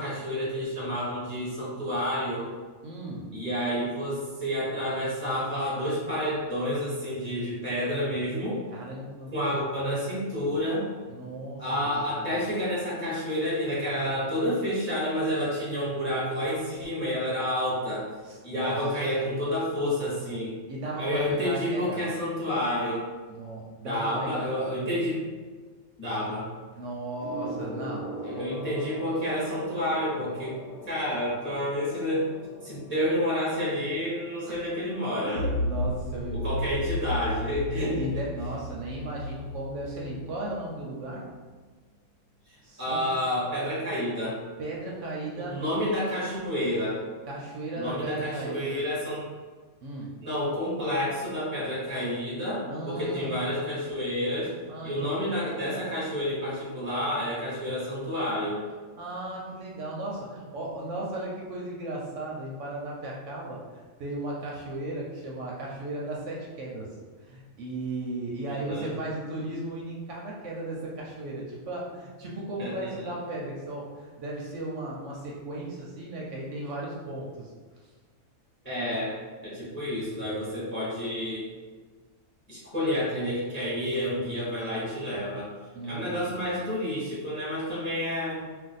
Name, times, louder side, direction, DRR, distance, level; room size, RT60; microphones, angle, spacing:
voice 1, 0.0-2.5 3.3-8.6 9.3-10.9 11.6-18.1 18.4-20.6 21.0-23.0 23.8-25.2 26.0-26.5 28.2-30.5 30.8-32.3 32.6-35.4 36.3-38.2 42.5-44.4 45.4-47.0 47.7-49.2 50.2-54.5 54.8-58.6 68.5-68.9 72.6-73.1 78.6-79.2 79.4-81.5 82.5-85.5 85.8-88.5, equal, 15° left, -7 dB, 0.5 m, -29 dB
voice 2, 2.8-3.2 8.7-9.3 11.1-11.6 12.2-12.6 18.3-18.8 20.7-22.0 23.3-24.4 26.7-28.1 28.3-28.5 34.4-34.6 35.2-36.4 37.7-41.3 42.6-43.0 44.6-45.6 47.3-48.7 49.8-50.1 52.7-53.3 54.7-54.9 59.0-66.9 67.2-77.5 85.7-86.4, right 2 dB, 65° right, -3 dB, 0.8 m, -36 dB
Gong, 27.2-37.0 37.9-38.2, equal, 50° left, 0.9 m, -42 dB
sound 1, 35.4-41.1, left 1 dB, 80° left, 1.0 m, -33 dB
2.5 x 2.3 x 4.0 m, 1.4 s
omnidirectional pair, 1.5 m